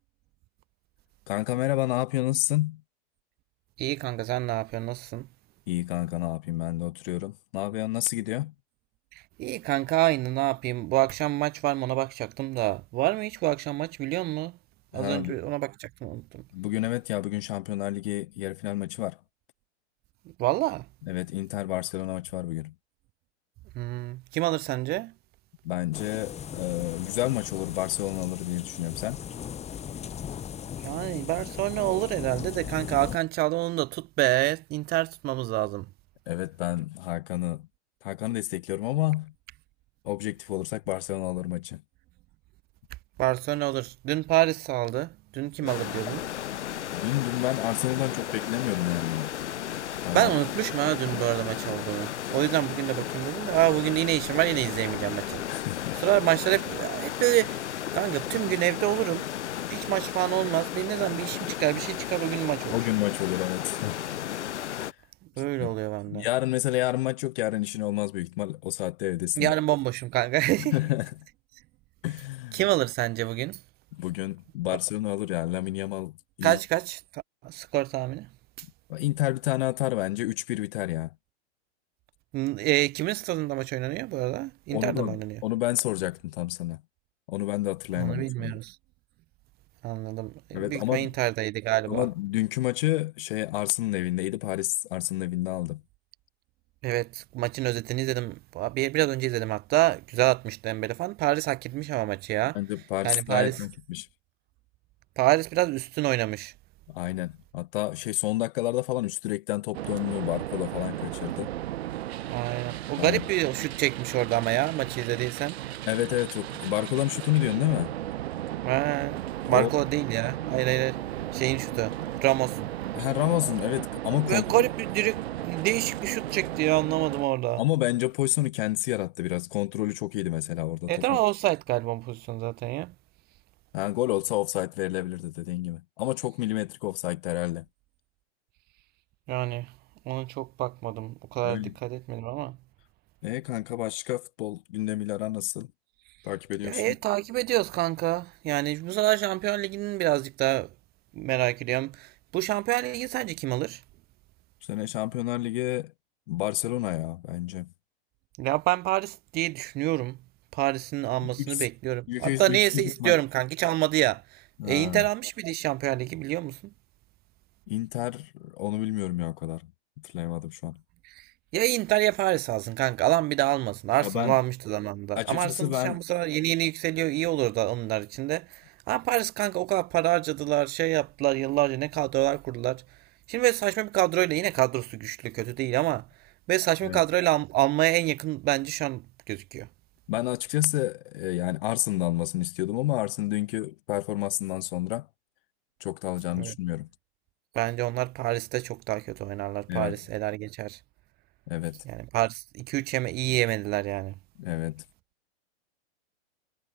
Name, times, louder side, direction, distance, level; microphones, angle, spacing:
voice 1, 1.3-2.8 5.7-8.5 14.9-15.4 16.5-19.2 21.0-22.7 25.6-29.2 36.3-37.7 38.0-39.3 40.0-41.8 45.6-45.7 46.9-49.3 50.0-50.3 55.5-56.0 62.7-64.0 65.4-65.7 66.1-69.5 70.6-71.3 72.0-72.6 73.9-76.6 78.9-81.1 84.7-86.8 87.3-88.6 90.5-91.1 91.9-95.8 102.5-104.1 106.9-111.5 113.0-113.3 115.8-117.9 119.5-119.7 122.9-124.4 127.6-131.2 133.7-137.6 141.4-141.7 143.2-145.7 146.2-146.9 154.7-155.9 156.3-157.7 161.2-161.6 162.1-163.1 164.6-165.0 167.7-169.6 170.0-170.8 174.0-174.4 175.2-176.0 186.8-187.0 190.1-195.1 195.8-196.9 199.7-200.0 201.5-201.8 204.4-204.8, left 18 dB, 55° left, 1.3 m, -29 dB
voice 2, 3.8-5.3 9.4-14.6 14.9-16.4 20.4-20.8 23.7-25.1 30.8-35.9 43.2-46.2 50.1-55.4 56.0-57.7 57.9-59.3 59.7-62.8 65.4-66.3 69.4-70.7 72.5-73.6 76.4-78.3 82.3-85.4 88.0-88.8 89.8-92.1 96.8-102.6 103.0-103.6 105.2-106.5 112.3-115.6 118.6-121.0 121.3-121.9 122.2-122.7 124.3-127.6 130.9-132.9 139.3-139.7 140.1-142.6 146.6-150.7 151.2-153.8 158.4-160.2 160.5-166.6 171.2-171.3 171.5-182.8 183.3-186.0 186.5-189.0 189.3-189.7 196.4-196.5 197.5-200.8 201.9-204.1, right 19 dB, 25° right, 1.0 m, -27 dB
sound 1, 25.9-33.2, left 9 dB, 20° left, 2.9 m, -38 dB
sound 2, 45.7-64.9, left 11 dB, 75° left, 1.5 m, -34 dB
sound 3, 109.7-127.3, right 13 dB, 65° right, 3.2 m, -35 dB
hypercardioid pair, 135°, 34 cm